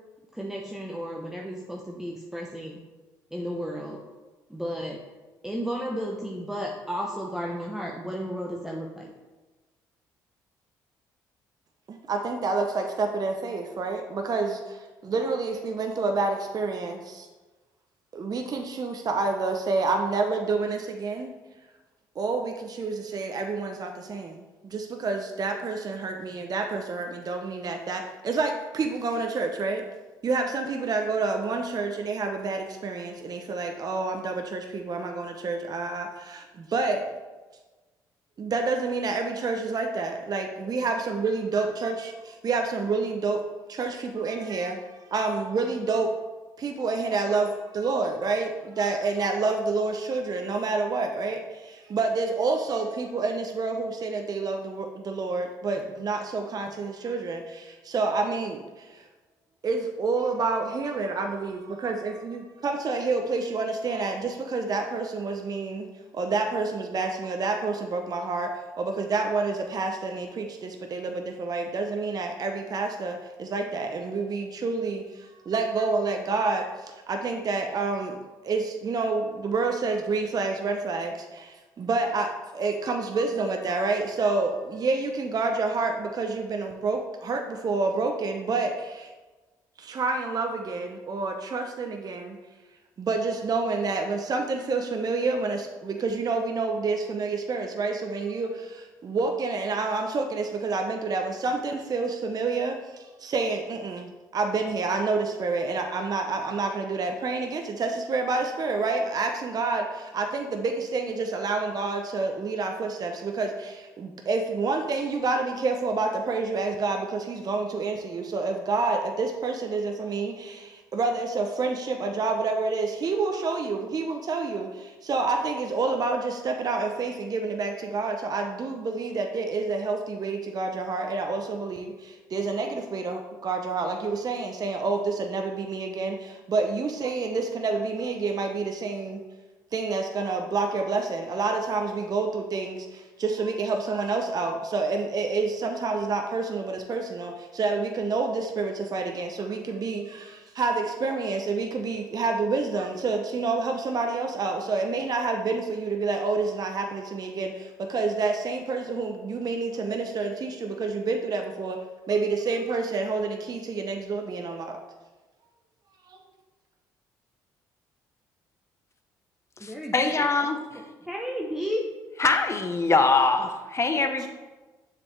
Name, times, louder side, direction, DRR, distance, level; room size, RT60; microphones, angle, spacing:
voice 1, 0.3-2.8 3.3-4.0 4.5-5.0 5.4-9.1 169.6-170.3 170.7-171.9, equal, 5° right, -2 dB, 0.9 m, -33 dB
voice 2, 11.9-17.3 18.1-21.3 22.2-29.8 30.2-37.1 38.4-43.4 43.7-44.8 45.1-46.1 46.6-59.0 59.6-68.5 68.8-78.2 78.4-89.1 89.8-92.4 93.0-139.2 139.7-161.8 162.1-164.8 166.1-166.2 174.1-174.3, right 3 dB, 45° right, 4 dB, 0.7 m, -28 dB
voice 3, 169.6-170.6 172.2-174.3, left 3 dB, 30° left, 6 dB, 0.9 m, -23 dB
6.9 x 5.1 x 3.3 m, 1.2 s
hypercardioid pair, 55°, 9 cm